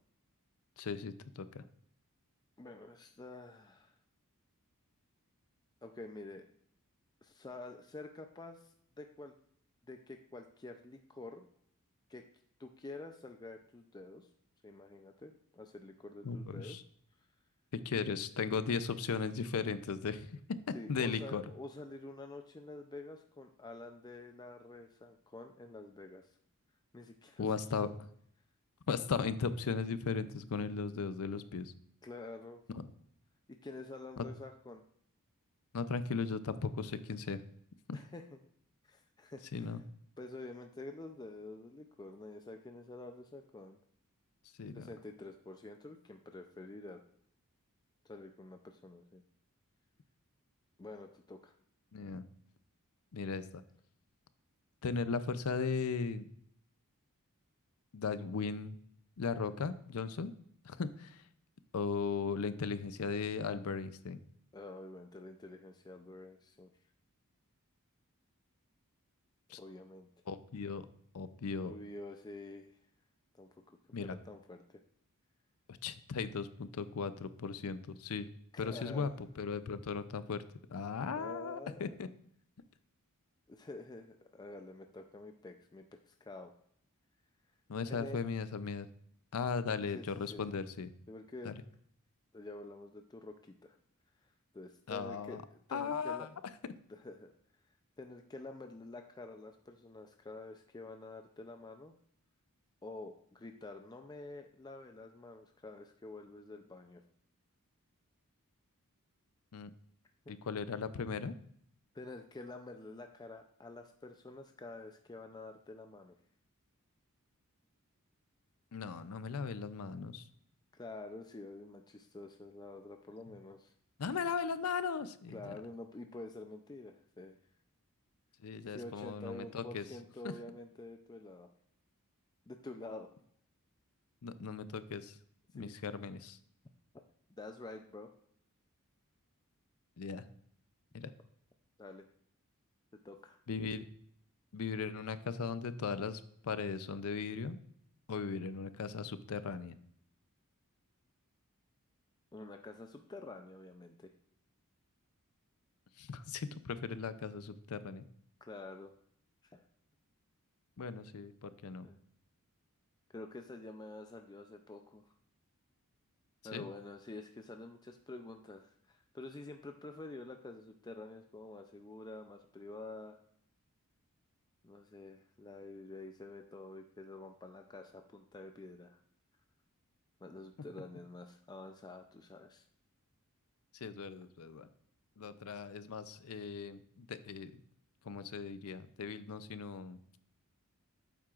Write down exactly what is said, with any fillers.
Sí, sí, te toca. Bueno, está... Ok, mire, sa- ser capaz de, cual- de que cualquier licor que qu- tú quieras salga de tus dedos, sí, imagínate, hacer licor de tus dedos. Ush, ¿qué quieres? Tengo diez opciones diferentes de, Sí, de o, sa- licor. o salir una noche en Las Vegas con Alan de la Reza con en Las Vegas. Ni siquiera O sé hasta, quién. o hasta veinte opciones diferentes con el- los dedos de los pies. Claro. No, ¿Y quién es Alan no, Reza con? no, tranquilo, yo tampoco sé quién sea. Sí, no. Pues obviamente los dedos del licor, nadie sabe quién es Alan Reza con. Sí, no. Sesenta y tres por ciento. ¿Quién preferirá salir con una persona así? Bueno, te toca. Mira, mira esta. Tener la fuerza de Dwayne La Roca Johnson o la inteligencia de Albert Einstein. Ah, obviamente la inteligencia de Albert Einstein. Obviamente. Obvio, obvio. Obvio, sí. Tampoco que Mira, fuera tan fuerte. ochenta y dos punto cuatro por ciento. Sí, pero sí es guapo, pero de pronto no tan fuerte. Ah, Ah. Hágale, me toca mi pex, mi pescado. no, esa fue mía, esa mía. Ah, dale, Sí, yo sí, sí. responder, sí. Sí, porque Dale. ya hablamos de tu roquita. Entonces, tener que, Ah, tener que la, ah. tener que lamerle la cara a las personas cada vez que van a darte la mano o gritar, no me lave las manos cada vez que vuelves del baño. Mm, ¿y cuál era la primera? Tener que lamerle la cara a las personas cada vez que van a darte la mano. No, no me lavé las manos. Claro, sí, es más chistosa la otra por lo menos. ¡No me lavé las manos! Y ya. Claro, no, y puede ser mentira. Sí, Sí, ya sí, es como, no ochenta y me uno por toques. ciento obviamente de tu lado. De tu lado. No, no me toques mis Sí. gérmenes. That's right, bro. Ya. Mira. Dale, te toca. Vivir, vivir en una casa donde todas las paredes son de vidrio o vivir en una casa subterránea. En una casa subterránea, obviamente. Si tú prefieres la casa subterránea. Claro. Bueno, sí, ¿por qué no? Creo que esa ya me salió hace poco. Pero ¿Sí? bueno, sí, es que salen muchas preguntas. Pero sí, siempre he preferido la casa subterránea, es como más segura, más privada. No sé, la de ahí se ve todo y que se rompan la casa a punta de piedra. Más la subterránea es más avanzada, tú sabes. Sí, es verdad, es verdad. La otra es más, eh, de- eh, ¿cómo se diría? Débil, no, sino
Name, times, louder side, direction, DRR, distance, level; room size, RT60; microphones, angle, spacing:
voice 1, 0.8-1.6 16.2-16.8 17.8-21.4 27.4-27.9 28.9-31.7 32.7-32.8 34.2-34.3 35.7-37.4 37.9-38.0 39.5-39.8 44.6-44.9 51.9-52.2 53.1-53.4 54.8-56.2 57.9-58.8 59.2-60.3 60.6-61.2 61.7-64.2 69.5-69.6 70.3-70.9 71.1-71.7 73.9-74.1 75.7-78.3 78.6-79.1 79.4-80.4 80.7-82.1 87.7-88.9 89.3-90.9 91.4-91.5 94.9-95.4 95.7-96.3 109.5-109.7 110.3-111.3 118.7-120.2 124.0-125.5 128.4-129.8 130.2-130.3 134.2-135.1 135.5-136.4 140.0-140.2 140.9-141.1 143.5-143.8 144.5-147.6 148.1-149.7 156.0-158.0 160.8-161.9 166.5-166.7 183.8-184.7 185.2-187.5 188.1-190.0, left 5 dB, 70° left, 14 dB, 0.5 m, -37 dB
voice 2, 2.6-4.0 5.8-6.4 7.2-9.3 9.9-11.5 12.1-12.2 12.6-14.3 14.6-16.8 20.7-26.4 26.9-27.5 32.0-32.6 33.6-34.8 37.9-38.4 38.8-39.8 40.2-43.8 44.7-47.0 48.0-49.2 50.8-51.6 64.5-66.7 69.5-70.1 71.6-72.8 73.3-74.8 78.5-79.1 81.1-81.9 83.5-86.5 87.9-88.2 89.8-90.4 91.1-91.5 92.3-93.8 94.2-96.3 96.9-97.3 98.0-101.9 102.8-107.0 110.3-110.4 111.9-116.1 120.7-123.7 125.3-127.4 128.7-131.5 132.5-133.1 135.6-136.0 137.4-138.1 141.8-142.1 143.0-143.4 152.3-154.1 158.4-158.9 159.4-159.6 161.8-162.0 163.1-165.1 166.4-173.2 174.6-179.0 180.2-182.7, left 2 dB, 20° left, 5 dB, 0.4 m, -48 dB
8.8 x 7.5 x 2.4 m, 0.67 s
head